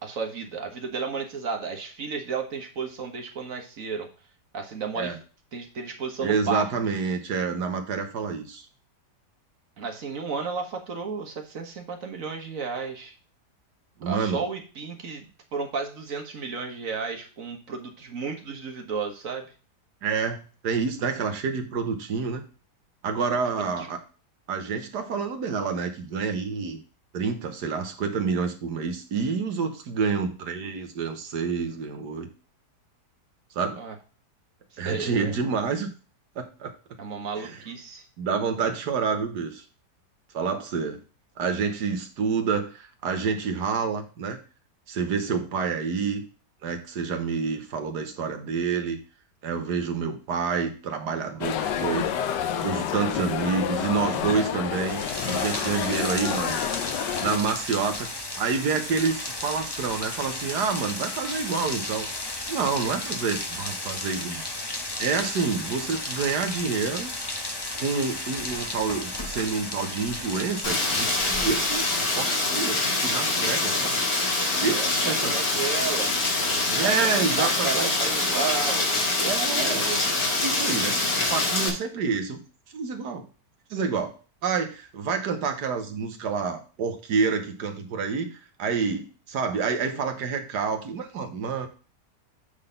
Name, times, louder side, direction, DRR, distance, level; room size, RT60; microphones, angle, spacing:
voice 1, 0.0-4.1 4.5-5.2 5.5-6.7 9.8-13.1 14.0-19.5 23.6-23.9 33.8-33.9 34.8-35.3 37.0-38.1 74.6-76.1 76.5-80.0, right 5 dB, 50° right, 3 dB, 1.6 m, -33 dB
voice 2, 6.2-8.6 14.0-14.4 20.0-22.4 23.0-24.0 24.5-26.8 27.1-32.3 33.5-33.8 34.8-35.9 36.3-36.7 37.4-37.6 38.2-39.6 40.3-41.0 41.4-44.4 44.9-46.2 46.6-49.0 49.4-52.1 52.5-56.6 57.2-62.1 62.5-64.5 65.0-67.1 67.8-74.0 74.6-75.3 76.7-77.9 79.2-79.9 80.4-82.4 82.7-83.3 83.7-84.1 84.4-91.7, right 5 dB, 70° right, 6 dB, 1.7 m, -28 dB
sound 1, 51.4-57.4, left 9 dB, 80° left, 1.4 m, -29 dB
Rain, 54.7-72.1, left 2 dB, 20° left, 0.7 m, -34 dB
Rain 2, 70.6-81.7, left 2 dB, 60° left, 2.3 m, -25 dB
8.4 x 4.0 x 5.1 m, 0.35 s
omnidirectional pair, 1.8 m